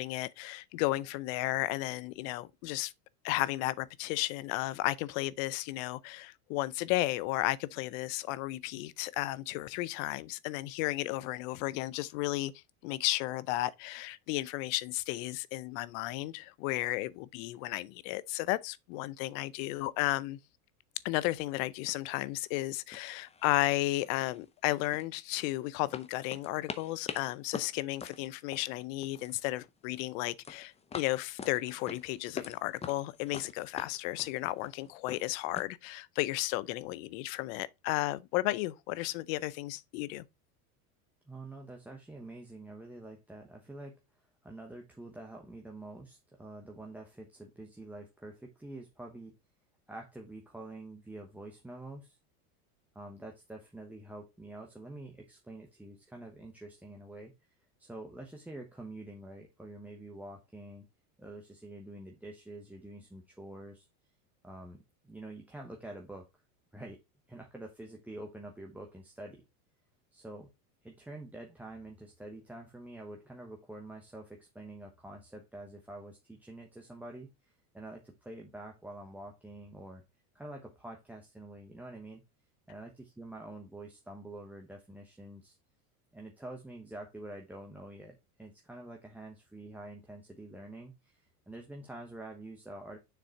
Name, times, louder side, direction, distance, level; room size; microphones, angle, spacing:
voice 1, 0.0-2.9 3.2-12.5 12.8-20.4 21.0-40.2, left 18 dB, 60° left, 0.7 m, -33 dB
sound 1, 21.3-21.4 21.9-22.2 22.4-22.7 22.9-23.7 24.0-25.5 25.9-29.4 29.7-30.1 30.4-32.6 32.8-35.6, left 6 dB, 15° left, 0.6 m, -44 dB
voice 2, 41.3-44.0 44.4-49.3 49.9-52.2 52.9-57.3 57.8-60.9 61.2-63.9 64.4-66.3 66.7-67.0 67.3-69.4 70.1-70.5 70.8-80.0 80.3-82.2 82.7-85.6 86.1-93.0, right 1 dB, 5° right, 0.9 m, -47 dB
6.8 x 3.8 x 4.4 m
supercardioid pair, 115°, 45 cm